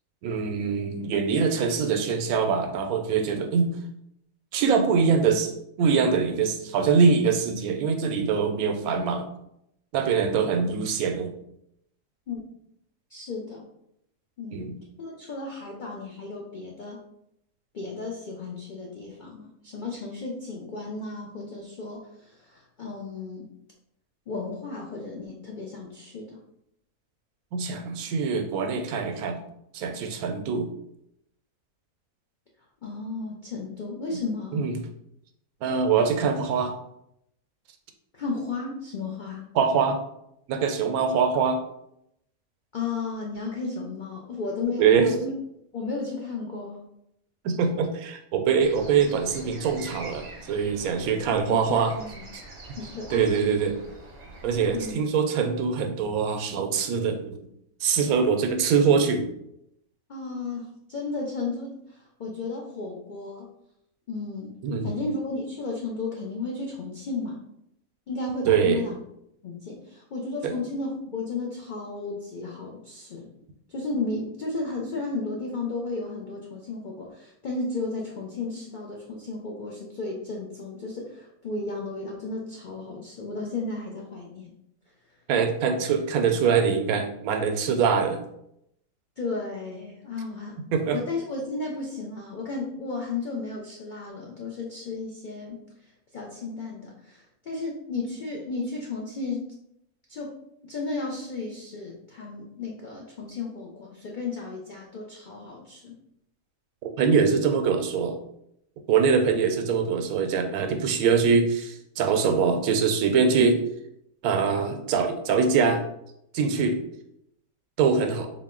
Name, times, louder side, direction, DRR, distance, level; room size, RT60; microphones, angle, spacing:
voice 1, 0.2-3.7 4.5-9.3 9.9-11.3 14.5-14.8 27.5-29.4 29.7-30.7 34.5-34.7 35.6-36.7 39.5-40.0 40.5-41.6 44.8-45.1 47.4-51.9 53.1-53.8 54.4-57.4 57.8-59.3 64.6-64.9 68.4-68.8 70.4-70.5 85.3-88.2 90.7-91.0 106.8-108.2 108.9-113.6 114.2-115.8 116.3-116.8 117.8-118.3, right 6 dB, 85° right, 5 dB, 1.0 m, -23 dB
voice 2, 13.1-13.6 14.4-14.7 15.0-17.0 17.7-23.5 24.3-26.4 32.8-34.6 38.1-39.5 42.7-45.3 45.7-46.8 51.2-52.2 52.8-53.5 54.7-54.9 60.1-63.5 64.1-67.4 68.1-69.0 69.4-73.3 73.7-84.5 89.2-90.6 90.9-99.5 100.1-106.0, left 3 dB, 85° left, -1 dB, 0.4 m, -34 dB
sound 1, 48.6-54.9, right 2 dB, 45° right, 0.6 m, -45 dB
3.9 x 2.1 x 3.6 m, 0.77 s
omnidirectional pair, 1.5 m